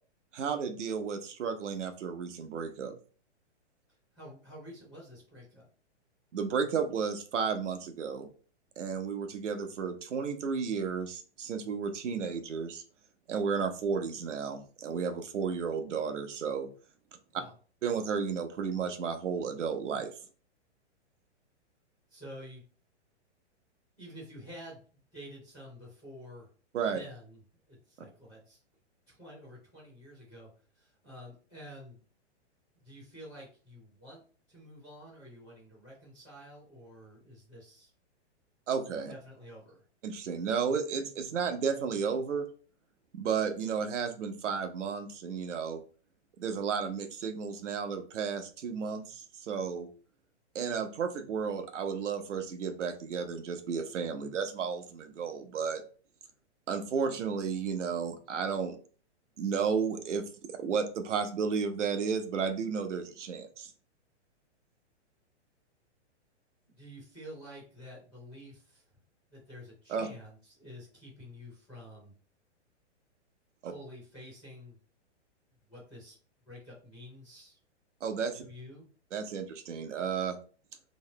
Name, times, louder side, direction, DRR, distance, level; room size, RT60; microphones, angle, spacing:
voice 1, 0.3-2.9 6.3-8.3 8.8-12.8 13.3-16.7 17.8-20.1 26.7-27.0 38.7-39.1 40.0-42.5 43.1-45.8 46.4-49.9 50.5-55.8 56.7-58.8 59.4-63.7 69.9-70.1 73.6-73.7 78.0-78.4 79.1-80.4, right 6 dB, 85° right, 6 dB, 0.9 m, -33 dB
voice 2, 4.1-5.7 17.3-17.5 22.1-22.6 24.0-24.8 25.1-26.5 26.9-28.6 29.1-30.5 30.7-32.0 32.7-34.2 34.5-37.9 39.1-39.9 66.7-68.8 69.3-72.1 73.6-74.8 75.7-76.1 76.4-77.6 78.4-78.9, equal, 5° left, -10 dB, 0.4 m, -49 dB
3.1 x 2.8 x 3.1 m, 0.39 s
hypercardioid pair, 175°, 35 cm